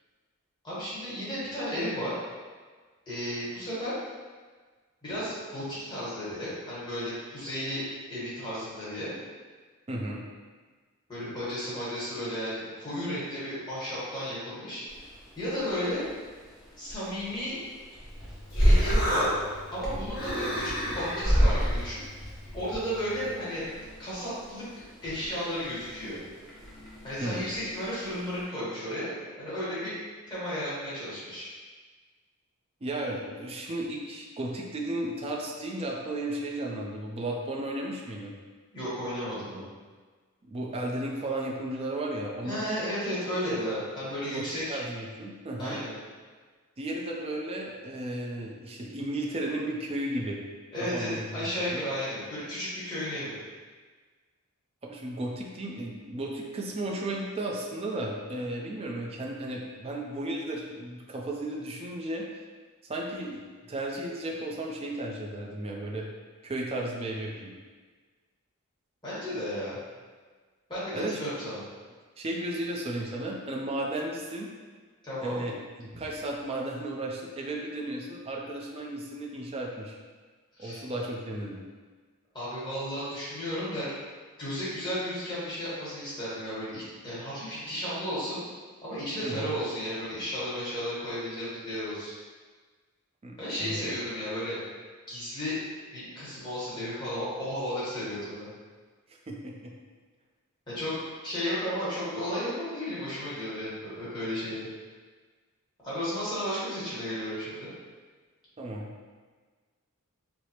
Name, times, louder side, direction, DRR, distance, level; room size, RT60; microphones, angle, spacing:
voice 1, 0.6-2.1 3.1-3.9 5.0-7.8 8.1-9.1 11.1-14.8 15.4-16.0 16.8-17.6 18.6-19.3 19.7-22.0 22.5-23.6 24.0-24.6 25.0-26.2 27.0-30.0 30.3-31.5 38.7-39.6 42.4-44.8 45.6-46.0 50.7-53.3 69.0-69.8 70.7-71.6 75.0-75.4 80.6-80.8 82.3-83.9 84.4-88.4 88.8-92.1 93.4-94.6 95.1-95.6 95.9-98.5 100.7-100.9 101.2-104.7 105.8-107.7, equal, 20° left, -10 dB, 1.4 m, -33 dB
voice 2, 9.9-10.2 27.2-27.4 32.8-38.3 40.5-42.6 44.3-44.4 44.7-45.8 46.8-50.4 50.8-51.3 51.7-51.9 54.8-62.3 62.8-63.4 63.7-66.1 66.4-67.5 70.9-71.2 72.2-74.5 75.2-80.0 80.6-81.6 89.2-89.5 93.2-93.9 99.3-99.7 108.6-108.9, right 1 dB, 25° right, -1 dB, 0.4 m, -34 dB
sound 1, 14.9-28.4, equal, ahead, 0.8 m, -31 dB
Human voice, 18.1-23.3, equal, 45° left, 1.5 m, -34 dB
4.8 x 2.0 x 2.8 m, 1.4 s
head